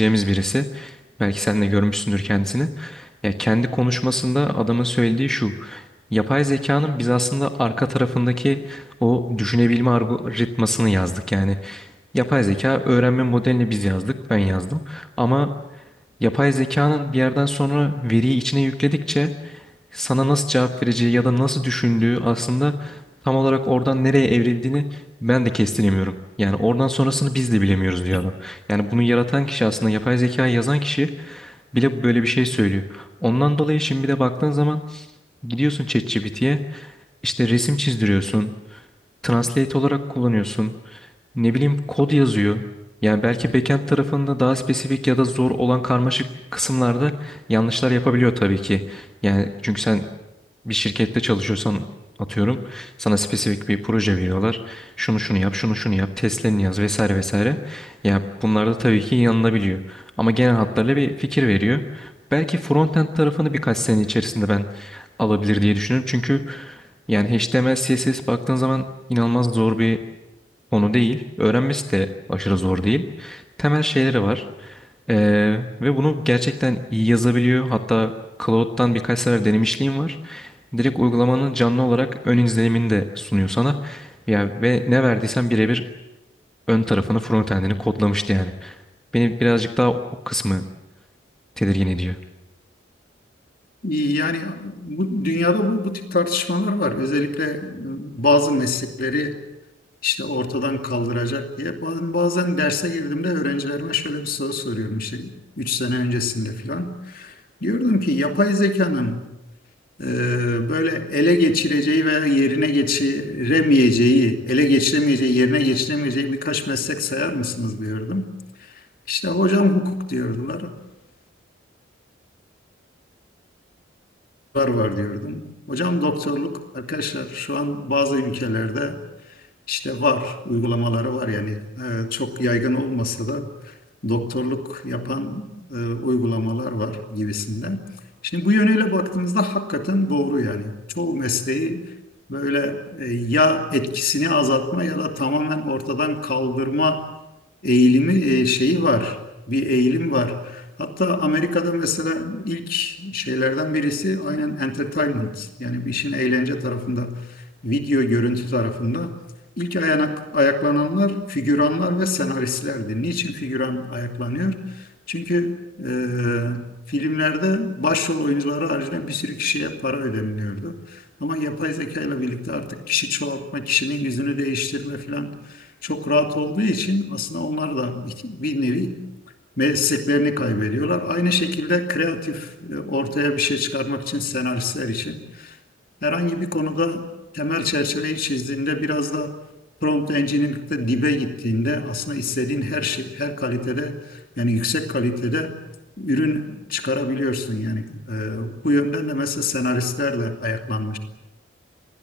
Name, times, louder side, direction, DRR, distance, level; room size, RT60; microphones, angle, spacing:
voice 1, 0.0-15.5 16.2-19.7 19.9-35.1 35.4-36.9 37.2-38.8 39.2-41.1 41.3-42.6 43.0-46.2 46.5-50.0 50.6-51.8 52.3-68.8 69.1-70.0 70.7-78.1 78.4-85.8 86.7-88.8 89.1-89.9 90.3-90.6 91.6-92.2, equal, 5° left, 5 dB, 1.0 m, -20 dB
voice 2, 93.8-99.4 100.0-105.3 105.6-107.3 107.6-109.2 110.0-118.3 119.1-120.7 124.5-129.0 129.7-133.5 134.0-137.8 138.2-141.8 142.3-147.0 147.6-149.2 149.5-157.2 157.6-159.1 159.6-164.6 165.1-175.3 175.6-179.0 179.6-185.6 186.0-187.0 187.3-189.3 189.8-193.9 194.4-195.5 196.0-201.0, left 2 dB, 50° left, 5 dB, 2.6 m, -23 dB
27.0 x 20.0 x 7.4 m, 0.97 s
head